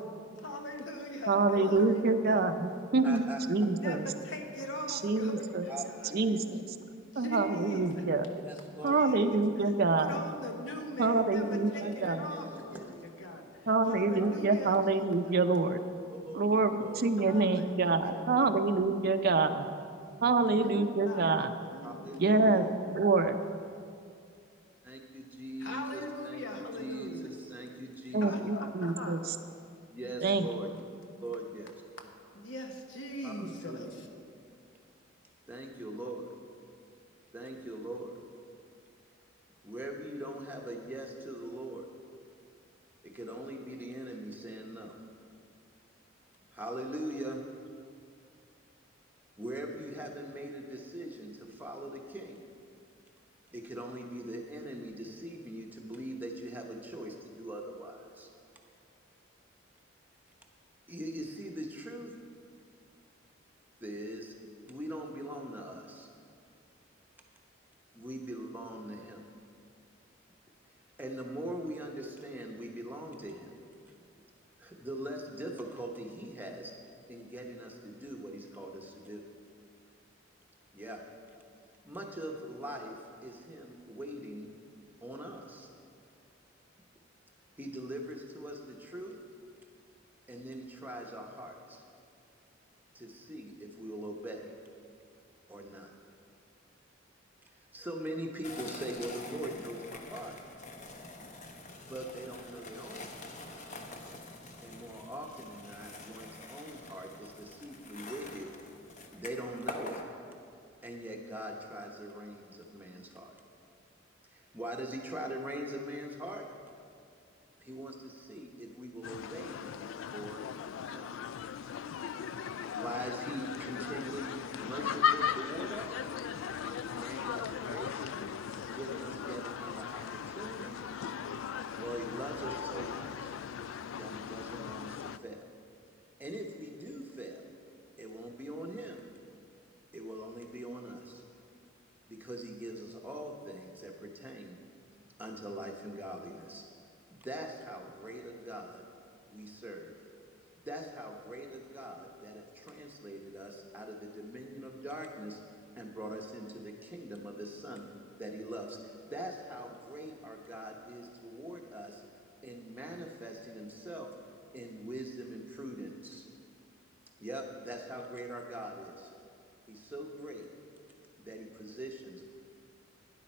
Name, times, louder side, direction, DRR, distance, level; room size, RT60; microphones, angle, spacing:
voice 1, 0.4-2.4 3.5-6.1 7.1-8.3 8.9-9.4 10.0-15.3 17.3-18.7 20.5-21.3 21.7-22.2 25.6-27.3 28.2-29.2 32.3-34.1, left 1 dB, 70° left, 4 dB, 1.1 m, -41 dB
voice 2, 1.3-3.2 3.5-4.0 4.9-5.6 6.1-6.4 7.2-8.2 8.8-10.1 11.0-12.3 13.7-15.8 16.3-19.6 20.2-21.5 22.2-23.4 28.1-29.2 30.2-30.5, right 3 dB, 50° right, 10 dB, 0.5 m, -27 dB
voice 3, 3.0-3.4 3.9-4.0 5.7-6.4 8.4-9.3 11.5-12.9 14.2-14.3 16.1-17.0 17.4-17.6 21.8-22.7 24.8-28.5 29.9-30.7 31.2-31.7 33.2-33.9 35.5-36.3 37.3-38.2 39.6-41.9 43.0-45.0 46.5-47.4 49.4-52.4 53.5-58.3 60.9-62.1 63.8-64.3 64.7-66.1 67.9-69.2 71.0-73.5 74.6-76.7 77.1-79.2 80.7-81.0 81.8-84.5 85.0-85.7 87.6-89.2 90.3-91.8 92.9-94.5 95.5-95.9 97.7-100.4 101.9-103.3 104.6-108.5 109.1-110.0 110.8-113.3 114.3-116.5 117.6-120.4 120.7-121.2 122.7-126.1 126.9-128.1 128.7-130.8 131.7-133.3 133.9-135.4 136.2-137.4 138.0-139.0 139.9-141.2 142.1-144.6 145.2-146.7 147.1-148.9 149.3-149.9 150.6-155.4 155.8-157.9 158.2-162.0 162.4-164.1 164.5-166.3 167.2-169.1 169.7-170.5 171.2-172.2, right 1 dB, 10° right, 1 dB, 0.8 m, -42 dB
sound 1, 98.4-110.0, left 2 dB, 40° left, 0.9 m, -46 dB
sound 2, 119.0-135.2, left 8 dB, 90° left, 0.3 m, -37 dB
12.5 x 10.0 x 4.3 m, 2.4 s
head